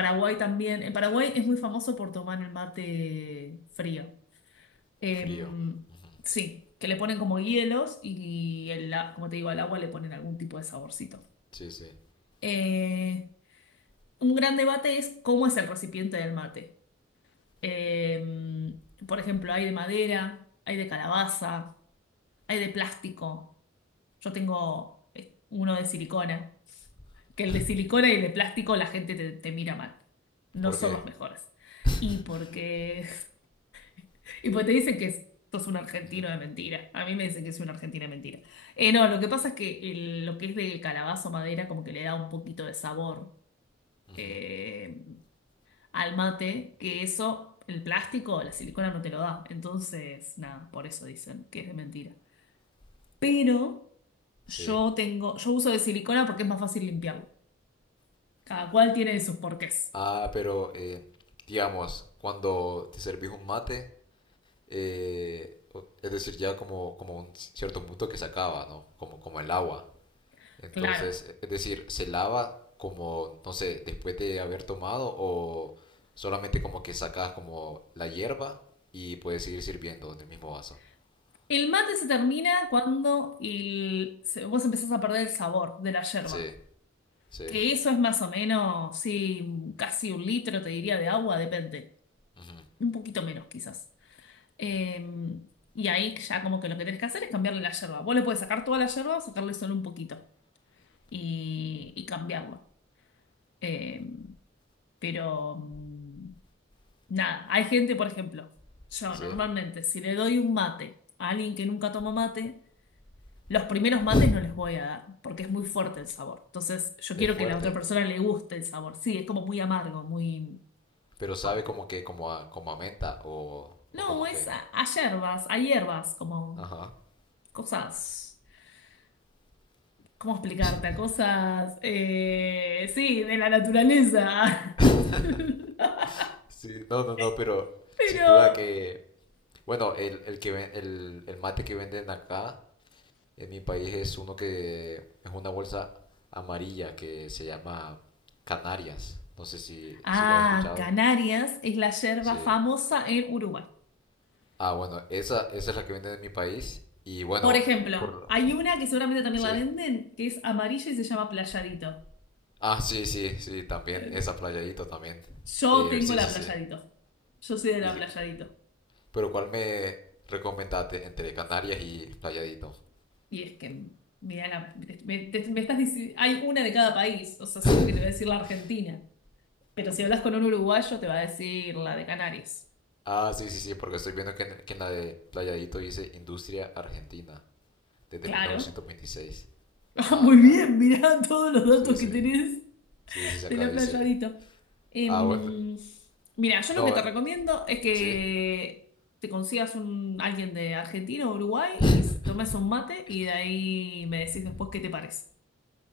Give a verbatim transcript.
Paraguay también. En Paraguay es muy famoso por tomar el mate frío. Frío. Em, sí, que le ponen como hielos y el a- como te digo, al agua le ponen algún tipo de saborcito. Sí, sí. Eh, un gran debate es cómo es el recipiente del mate. Em, por ejemplo, hay de madera, hay de calabaza, hay de plástico. Yo tengo eh, uno de silicona, que el de silicona y el de plástico la gente te, te mira mal. No ¿Por son los qué? mejores. Y porque, y porque te dicen que sos un argentino de mentira. A mí me dicen que soy un argentino de mentira. Eh, no, lo que pasa es que el- lo que es de calabaza o madera como que le da un poquito de sabor eh, al mate, que eso, el plástico, la silicona no te lo da. Entonces, nada, por eso dicen que es de mentira. Pero Sí. yo tengo, yo uso de silicona porque es más fácil limpiarlo. Cada cual tiene sus porqués. Ah, pero eh, digamos, cuando te servís un mate, eh, o- es decir, ya como, como un cierto punto que se acaba, ¿no? Como, como el agua. Claro. Entonces, es decir, ¿se lava como, no sé, después de haber tomado o solamente como que sacas como la hierba y puedes seguir sirviendo en el mismo vaso? El mate se termina cuando el- se- vos empezás a perder el sabor de la yerba. Sí, sí. Que eso es más o menos, sí, casi un litro, te diría, de agua, depende. Ujú. Un poquito menos, quizás. Eh, y ahí ya como que lo que tenés que hacer es cambiarle la yerba. Vos le podés sacar toda la yerba o sacarle solo un poquito. Y, y cambiarlo. Eh, pero mm, nada, hay gente, por ejemplo, yo Sí. normalmente, si le doy un mate a alguien que nunca tomó mate, los primeros mates no les voy a dar, porque es muy fuerte el sabor. Entonces, yo Es quiero que a la otra fuerte. persona le guste el sabor. Sí, es como muy amargo, muy... Pero sabe como que como a, como a menta o, o No, como es que... a, a hierbas, a hierbas, como Ajá. cosas... ¿Cómo explicarte? A cosas... eh, sí, de la naturaleza. Sí, no, no, no, pero sin duda Pero... que, bueno, el, el que ven- el, el mate que venden acá en mi país es uno que es una bolsa amarilla que se llama Canarias. No sé si, si lo has Ah, escuchado. Canarias es la yerba Sí. famosa en Uruguay. Ah, bueno, esa, esa es la que venden en mi país. Y Por bueno, ejemplo, por... hay una que seguramente también la Sí. venden, que es amarilla y se llama Playadito. Ah, sí, sí, sí, también, esa playadito también. Yo Eh, tengo sí, la sí, sí. Playadito. Yo soy de la Y, Playadito. pero ¿cuál me recomendaste entre Canarias y Playadito? Y es que, mira, la- me, te- me estás dici- hay una de cada país, o sea, solo que te voy a decir la Argentina. Pero si hablas con un uruguayo, te va a decir la de Canarias. Ah, sí, sí, sí, porque estoy viendo que en, que en la de Playadito dice Industria Argentina, desde Claro. mil novecientos veintiséis. Ah, Ah, muy acá. bien, mirá todos los Sí, datos que sí. tenés Sí, sí, sí, de acá la dice. Playadito. Ah, bueno. Em, mira, yo lo que No, te eh, recomiendo es sí. que te consigas un, alguien de Argentina o Uruguay y tomes un mate y de ahí me decís después qué te parece.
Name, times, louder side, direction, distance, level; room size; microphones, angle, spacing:
voice 1, 0.0-4.1 5.0-5.8 6.3-11.2 12.4-13.3 14.2-16.7 17.6-21.7 22.5-23.4 24.2-25.3 25.5-26.5 27.4-29.9 30.5-31.4 31.6-33.2 33.7-33.9 34.3-35.2 35.5-43.3 44.2-45.2 45.9-52.1 53.2-53.8 54.5-57.3 58.5-59.8 70.4-71.1 81.5-86.4 87.5-91.9 92.8-93.8 94.2-95.5 95.8-100.2 101.1-102.6 103.6-104.3 105.0-106.3 107.1-108.5 108.9-110.9 111.2-112.6 113.5-120.6 121.4-121.5 123.9-126.7 127.5-128.9 130.2-134.8 135.2-136.4 137.2-137.3 138.0-138.5 150.0-153.7 157.4-162.0 163.9-164.2 165.5-166.8 167.4-168.5 173.3-173.9 174.2-179.1 179.8-182.5 188.3-188.7 190.0-192.6 193.1-194.4 194.9-196.0 196.4-198.8 199.2-202.0 202.3-205.2, left 5 dB, 65° left, 0.4 m, -28 dB
voice 2, 5.1-5.5 6.0-6.1 11.5-11.9 27.5-27.7 30.6-31.0 31.8-32.5 36.1-36.3 44.1-44.4 54.5-54.8 59.9-61.0 61.5-63.9 64.7-65.5 65.7-69.8 70.6-72.5 72.8-75.7 76.2-78.6 78.9-80.8 86.3-86.5 87.3-87.6 92.4-92.6 109.1-109.4 114.1-114.4 117.2-117.7 121.2-123.7 124.1-124.5 126.6-126.9 130.6-131.0 134.8-135.5 136.1-136.2 136.6-137.6 138.1-138.9 139.7-142.6 142.9-143.0 143.4-145.9 146.3-148.0 148.5-150.8 152.3-152.5 154.6-156.8 157.1-157.6 158.1-158.2 159.4-159.6 162.6-165.2 165.7-166.5 167.8-168.0 169.1-169.9 170.3-172.8 177.6-178.1 178.4-178.6 183.1-187.4 188.1-188.7 189.0-189.4 190.1-190.5 191.8-192.1 193.1-194.0 195.1-195.4 196.8-197.0 197.9-198.2 201.8-202.4 203.3-203.4 204.4-204.6, left 2 dB, 25° left, 0.7 m, -32 dB
12.5 x 5.0 x 5.7 m
head